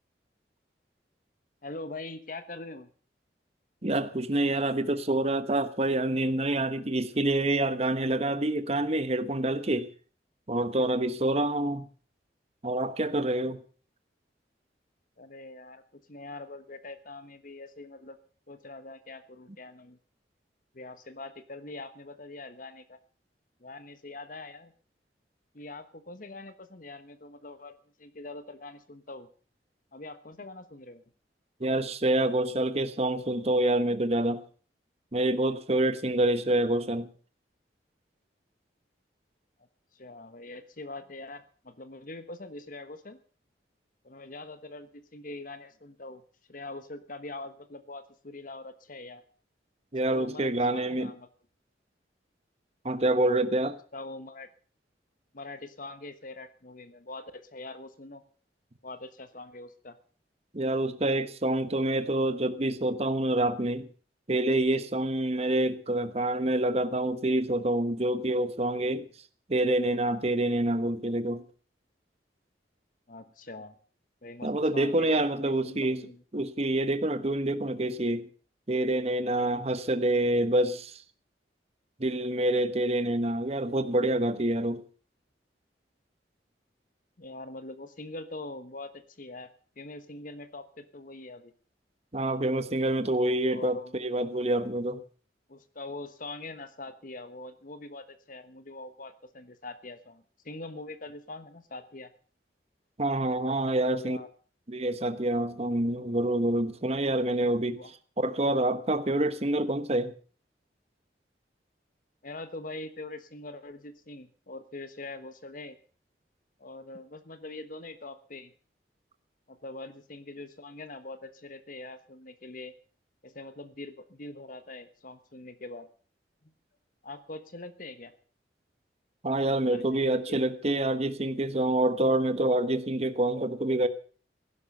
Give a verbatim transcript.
Hello भाई, क्या कर रहे हो? यार कुछ नहीं यार, अभी तो सो रहा था पर यार नींद नहीं आ रही थी, इसके लिए यार गाने लगा दिए कान में हेडफोन डाल के। और तो और अभी सो रहा हूँ। और आप क्या कर रहे हो? अरे यार, कुछ नहीं यार, बस बैठा ही था। मैं भी ऐसे ही मतलब सोच रहा था क्या करूं क्या नहीं। भी आपसे बात ही कर ली, आपने बता दिया यार गाने का। गाने से याद आया यार कि आपको कौन से गाने पसंद है यार। मैं तो मतलब अरिजीत सिंह के ज्यादातर गाने सुनता हूँ। अभी आप कौन सा गाना सुन रहे हो? यार श्रेया घोषाल के सॉन्ग सुनता हूँ यार मैं तो ज्यादा। मेरी बहुत फेवरेट सिंगर है श्रेया घोषाल। अच्छा भाई, अच्छी बात है यार। मतलब मुझे भी पसंद है श्रेया घोषाल। और मैं ज्यादातर अरिजीत सिंह के ही गाने सुनता हूँ। श्रेया घोषाल का भी आवाज मतलब बहुत ही सुरीला और अच्छा है यार। यार उसका वो उसके मराठी गाने सॉन्ग है में। ना मतलब। हाँ, क्या बोल रहे थे आप? उसका वो मराठी मराठी सॉन्ग है सैराट मूवी में, बहुत अच्छा है यार, वो सुनो। बहुत अच्छा सॉन्ग है उसका। यार उसका एक सॉन्ग तो मैं तो जब भी सोता हूँ ना रात में, पहले ये सॉन्ग मेरे क- कान में लगाता हूँ फिर ही सोता हूँ, जो कि वो सॉन्ग है तेरे नैना तेरे नैना बोल के देखो। अच्छा भाई, यार मतलब मतलब सॉन्ग देखो ना तो यार, यार मैं मतलब उसकी सुनता हूँ सुन। उसकी ये देखो ना, ट्यून देखो ना कैसी है। तेरे नैना हंस दे बस, दिल मेरे तेरे नैना, यार बहुत बढ़िया गाती है यार वो। यार मतलब वो सिंगर तो बहुत अच्छी है यार। फीमेल सिंगर में टॉप पे तो वही है अभी। हाँ, फेमस सिंगर में तो वही है टॉप, और सही बात बोली आपने तो। उसका वो सॉन्ग है ना साथिया, वो वो भी बहुत अच्छा है। मुझे वो बहुत पसंद है, साथिया सॉन्ग। सिंगम मूवी का जो सॉन्ग है ना साथिया। हाँ हाँ हाँ यार, सिंग वाह। भी है साथ यार सॉन्ग, जरूर जरूर सुना है यार मैंने वो भी। वाह। और तो और आपका फेवरेट सिंगर कौन सा है? मेरा तो भाई फेवरेट सिंगर अरिजीत सिंह और फिर श्रेया घोषाल है। और बस मतलब ये दोनों ही टॉप पे। मतलब अरिजीत सिंह के जो सॉन्ग है ना बहुत अच्छे रहते हैं यार सुनने के लिए। ऐसे मतलब दिल दिल भर आता है सॉन्ग सुनने के बाद। आपको अच्छे लगते हैं क्या हाँ यार, मेरे को अरिजीत भी सिंह अच्छे के? लगते हैं अरिजीत सिंह के सॉन्ग। और तो और मैं तो अरिजीत सिंह के कॉन्सर्ट को भी गया।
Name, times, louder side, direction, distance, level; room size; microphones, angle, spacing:
voice 1, 1.6-2.9 15.2-18.2 18.5-20.0 20.7-23.0 23.6-24.7 25.5-29.3 29.9-31.0 39.9-43.2 44.0-46.2 46.5-49.2 50.1-51.3 53.9-54.5 55.3-58.2 58.8-60.0 73.1-73.8 74.2-76.2 87.2-89.5 89.8-91.5 93.4-94.0 95.5-102.1 103.8-104.3 107.8-107.9 112.2-115.8 116.6-118.5 119.5-122.7 123.2-125.9 127.0-128.1 129.7-130.4, left 2 dB, 50° left, 1.3 m, -43 dB
voice 2, 3.8-9.9 10.5-11.9 12.6-13.6 31.6-34.4 35.1-37.1 49.9-51.1 52.8-53.8 60.5-63.9 64.3-69.1 69.5-71.4 74.4-76.0 76.3-78.3 78.7-81.0 82.0-84.8 92.1-95.0 103.0-104.2 104.7-107.8 108.2-110.1 129.2-133.9, right 1 dB, 35° right, 1.2 m, -27 dB
16.0 x 11.5 x 6.7 m
head